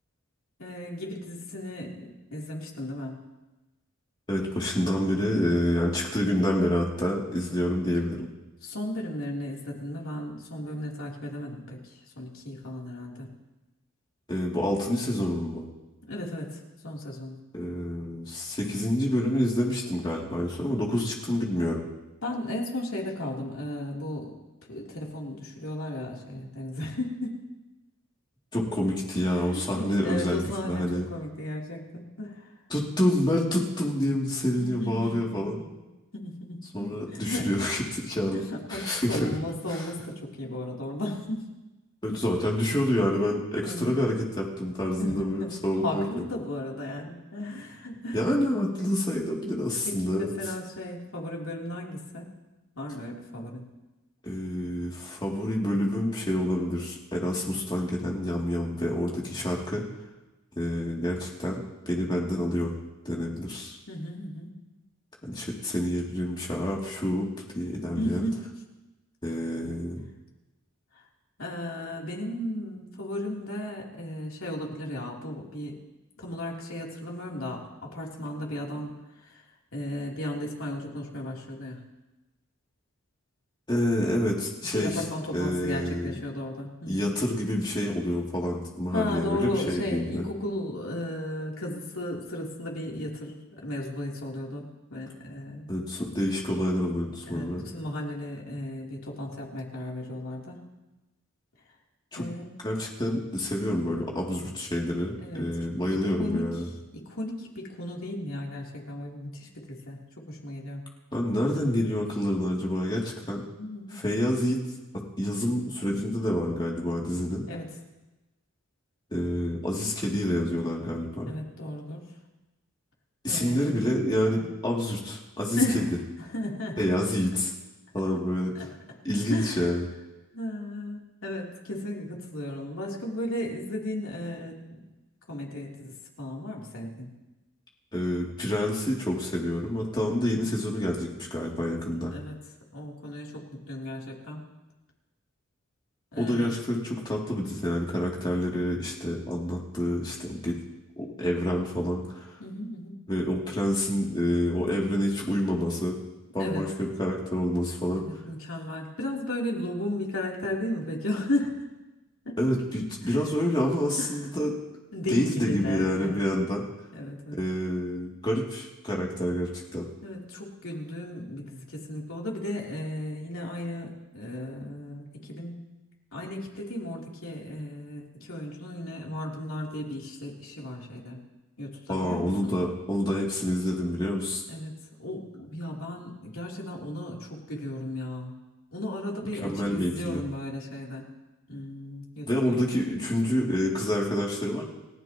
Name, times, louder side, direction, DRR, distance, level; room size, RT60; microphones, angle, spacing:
voice 1, 0.6-3.2 8.6-13.3 16.1-17.4 22.2-24.3 24.7-27.3 29.1-29.2 29.5-32.5 34.6-35.6 36.1-37.5 38.3-41.5 42.1-42.2 43.6-44.1 45.0-48.2 49.9-52.3 52.8-53.6 63.9-64.6 68.0-68.4 71.4-75.8 76.2-78.9 79.2-79.4 79.7-81.8 84.6-87.0 88.9-95.7 97.3-100.7 102.2-102.5 105.2-105.5 105.8-106.4 106.9-110.0 110.3-110.8 113.5-114.0 117.5-117.7 121.3-122.1 123.3-123.7 124.4-124.5 125.5-125.9 126.2-126.8 128.5-128.7 129.3-129.6 130.3-134.8 135.3-135.9 136.2-137.1 142.1-142.3 142.7-144.4 146.1-146.5 152.4-153.0 156.4-156.6 158.0-161.5 162.3-162.4 163.0-163.2 164.0-164.2 164.9-166.3 166.9-167.4 170.0-175.7 176.1-181.2 181.6-182.5 184.5-184.7 185.0-188.3 188.7-191.1 191.5-192.6, left 1 dB, 65° left, -3 dB, 3.5 m, -35 dB
voice 2, 4.3-8.3 14.3-15.7 17.5-21.8 28.5-31.1 32.7-35.6 36.7-38.4 38.7-39.3 42.0-46.2 48.1-50.3 54.2-59.9 60.6-62.7 63.0-63.8 65.2-67.3 67.5-68.2 69.2-70.0 83.7-85.0 85.3-86.2 86.9-90.2 95.7-97.6 102.1-102.2 102.6-106.7 111.1-113.4 113.9-114.6 115.2-117.4 119.1-121.3 123.2-125.6 126.8-127.5 127.9-128.7 129.0-129.9 137.9-142.1 146.2-150.6 151.0-152.3 153.1-156.0 156.3-158.0 162.4-164.5 165.1-166.6 167.3-169.9 181.9-184.4 189.4-190.2 192.3-194.6, left 1 dB, 20° left, -3 dB, 2.9 m, -28 dB
30.0 x 14.5 x 3.1 m, 1.1 s
head